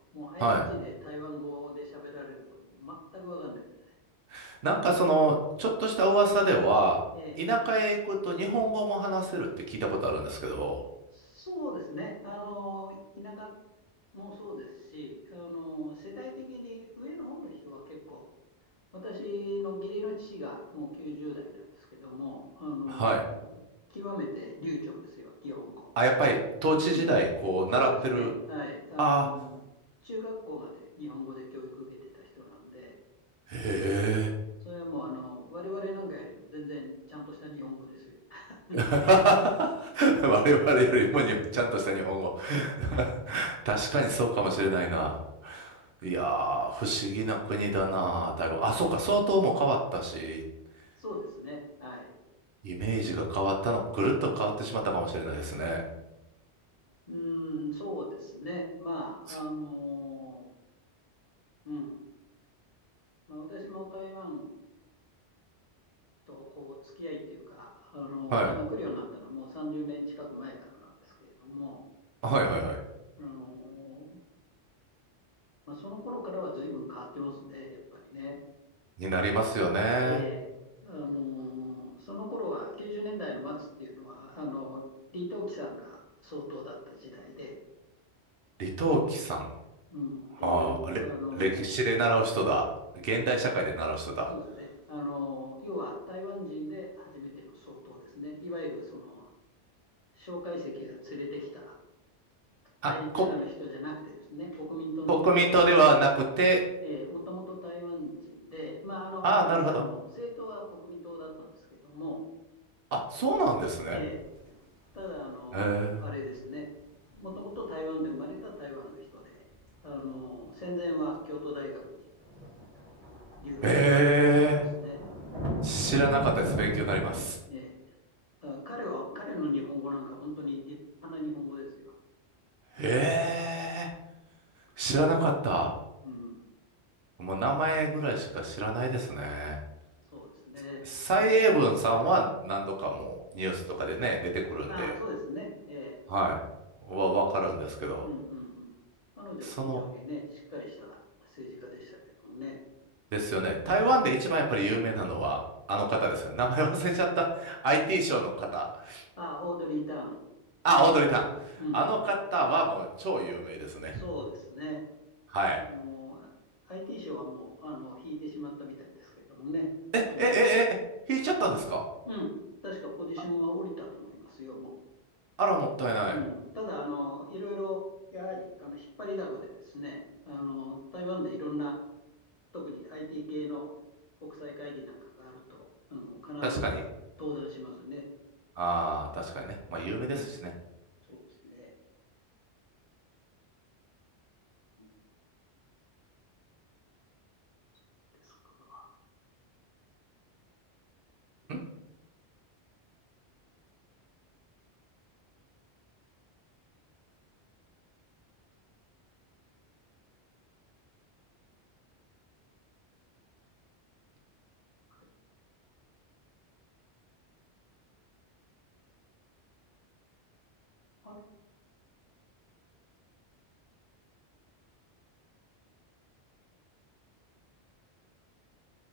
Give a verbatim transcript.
もう早口はで台湾語で喋られると全くわかんないみたい。い。なんかその、ちょっとした噂では、ええ、田舎へ行くと日本語も話せるって聞いたことあるんですけど、そうですね。あの、田舎もそうですし、あの、世代的に上の方の人は結構、私の義理の父がもうきゅうじゅう代なんですけども、あの、はい。極めて流暢ですよ、日本語。あ、やっぱり統治時代こう習ってそうですね。る。はい。ああの、中学校まで日本語で教育受けてた人なんで、あ、へえ。それはもうあの、我々なんかよりも全然ちゃんとした日本語ですよ。我々よりもにちゃんとした日本語。確かにそうかもしれないな。いやー、不思議な国だな、台湾。あ、そうか、相当も変わったし、そうですね。はい。イメージが変わったの、ぐるっと変わってしまったかもしれないですね。うーん、そうですね。まあ、あの、うん。まあ、私も台湾とこう付き合いっていうか、あの台湾来るよはうになったのはもうさんじゅうねん近く前からなんですけれども、い。はいはいはい。あの、まあ、その頃からは随分変わってますね、やっぱりね。になりますよね。ええ、あの、その頃はきゅうじゅうねんだいの末っていうのは、あの、李登輝さんが総統だった時代で、李登輝さん。うん、で、ああ、れ、あ歴史での、習う人だ。現代社会で習う人だ。そうですね、あの、要は台湾人で初めての総統ですね。いわゆるその、蒋介石が連れてきたあ、台からのこ、人じゃなくてですね、国民党の国民党ではなくて、えー、もともと台湾人で、まあ、あのああ、なるほ彼らのど。政党は国民党だったんですけども、あ、そうなんですね。えー、ただあへの、あれえ。ですね、もともと台湾で生まれた台湾の人で、あの戦前は京都大学に留学してたっていうことですえね。え。知らなかったです。勉強になります。えー、だから彼は彼の日本語なんか本当に立派な日本語ですよ。へえ。知らなかった。うん、もう名前ぐらいしか知らないですね。そうですね。蔡英文さんは何度かもニュースとかでね、出てくるんああ、そうで、ですね。えはい。はわかるんですけー、うんど、うんうん。彼女も非常にその、ね、しっかりした政治家でしたけどもね。ですよね。台湾で一番やっぱり有名なのは、あの方ですよ。名前忘れちゃった。アイティー ショーの方。ああ、オードリー・ターン。あ、オードリータン。あのうん。方はもう超有名ですね。そうですね。あはい。の、アイティー 賞はもう、あの、引いてしまったみたいですけれどもね。え、え、え、え、引いちゃったんですか？うん。確かポジションは降りたと思いますよ、もあら、もったいなう。うん。い。ただ、あの、いろいろ、やはり、あの、引っ張りだこでですね、あの、台湾でいろんな、特に アイティー 系の国際会議なんかがあると、あの、必ず確かに。登壇しますね。ああ、確かにね。まあ、有名ですしね。そうですね。ですから、んはい。あれ、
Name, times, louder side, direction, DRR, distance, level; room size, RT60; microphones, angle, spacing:
voice 1, 0.1-3.9 7.1-7.4 11.1-13.5 14.1-18.3 18.9-23.5 23.9-25.9 26.7-27.1 27.7-29.6 30.0-32.9 34.6-38.8 42.5-42.7 51.0-52.1 57.1-60.5 61.6-62.0 63.3-64.5 66.3-71.8 73.2-74.2 75.7-78.4 80.0-80.5 80.8-84.8 85.1-87.6 89.9-91.8 94.3-99.3 100.1-101.7 102.8-105.5 106.8-112.2 113.9-114.2 114.9-116.7 117.2-119.4 119.8-121.8 123.4-123.8 124.8-125.0 127.5-127.7 128.4-131.9 136.0-136.5 140.1-140.8 141.2-141.4 144.7-146.0 148.0-148.7 149.2-152.0 152.2-152.6 159.2-160.2 161.6-161.8 163.9-164.8 165.5-166.3 166.6-169.7 170.1-170.4 172.0-172.3 172.6-174.7 176.0-177.8 178.1-180.0 180.3-181.8 182.5-183.7 184.2-185.6 185.9-186.8 187.2-188.0 190.0-190.3 191.1-191.7 194.8-194.9 198.2-198.3 198.7-198.9 221.0-221.1, left 1 dB, 45° left, -3 dB, 0.5 m, -38 dB
voice 2, 4.3-7.0 7.4-10.8 22.9-23.2 26.0-28.3 29.0-29.3 33.5-34.3 38.7-45.8 46.0-50.4 52.6-55.8 68.3-68.5 72.2-72.8 79.0-80.2 88.6-89.5 90.4-91.0 91.4-92.7 92.9-94.3 102.8-103.3 105.1-106.6 109.2-109.8 112.9-114.0 115.5-116.0 123.6-124.7 125.6-127.4 132.7-133.9 134.8-135.7 137.2-139.6 140.9-144.9 146.1-146.4 146.9-148.1 149.4-149.8 153.1-155.4 155.7-159.0 160.6-164.0 165.3-165.6 169.9-170.8 171.1-171.8 175.4-176.2 186.4-186.8 188.6-190.5 201.5-201.6, right 2 dB, 65° right, 1 dB, 0.7 m, -27 dB
sound 1, 113.3-113.9 114.2-114.5 114.9-115.2 116.8-116.9 117.1-117.5 119.5-119.6 119.9-120.0 120.3-120.4 120.6-120.7 122.2-127.2, equal, 35° right, 0.9 m, -36 dB
3.0 x 2.5 x 3.8 m, 0.92 s
omnidirectional pair, 1.1 m